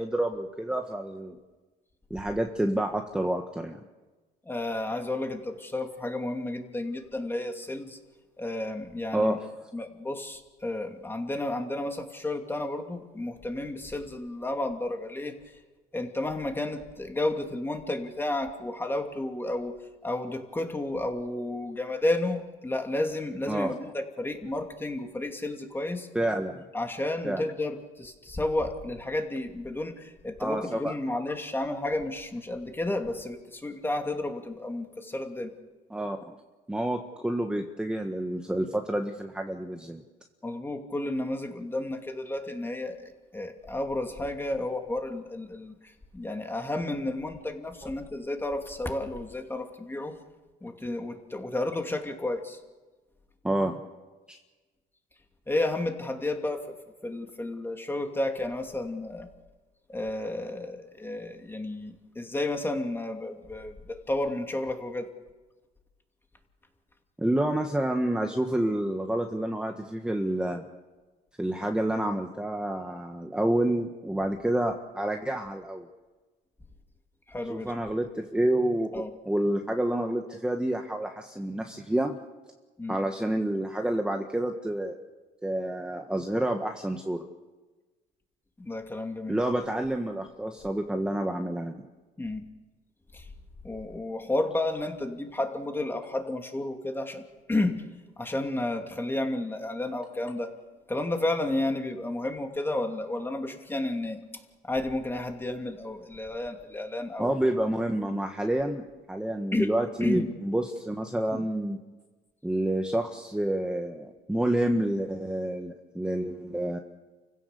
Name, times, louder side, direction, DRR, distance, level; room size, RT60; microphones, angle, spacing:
voice 1, 0.0-1.4 2.1-3.8 9.1-9.4 23.5-23.7 26.1-26.6 27.2-27.4 30.4-30.9 35.9-36.2 36.7-40.0 53.4-53.8 54.3-54.4 67.2-70.7 71.4-75.9 77.5-78.9 79.2-82.1 82.9-85.0 85.4-87.2 89.3-91.8 107.2-108.8 109.1-111.8 112.4-116.8, right 1 dB, 5° right, 3 dB, 1.4 m, -28 dB
voice 2, 4.4-8.0 8.4-9.4 9.7-15.4 15.9-19.8 20.0-26.1 26.7-35.5 40.4-50.2 50.6-52.6 55.5-56.7 57.0-59.3 59.9-65.1 77.3-77.7 78.9-79.1 82.8-83.0 88.6-89.4 92.2-92.5 93.1-93.3 93.6-97.2 97.5-97.8 98.2-100.5 100.9-107.4 109.5-109.7 110.0-110.3 111.3-111.5, left 2 dB, 15° left, 4 dB, 2.8 m, -32 dB
29.5 x 16.5 x 6.8 m, 1.2 s
cardioid pair, 110°, 17 cm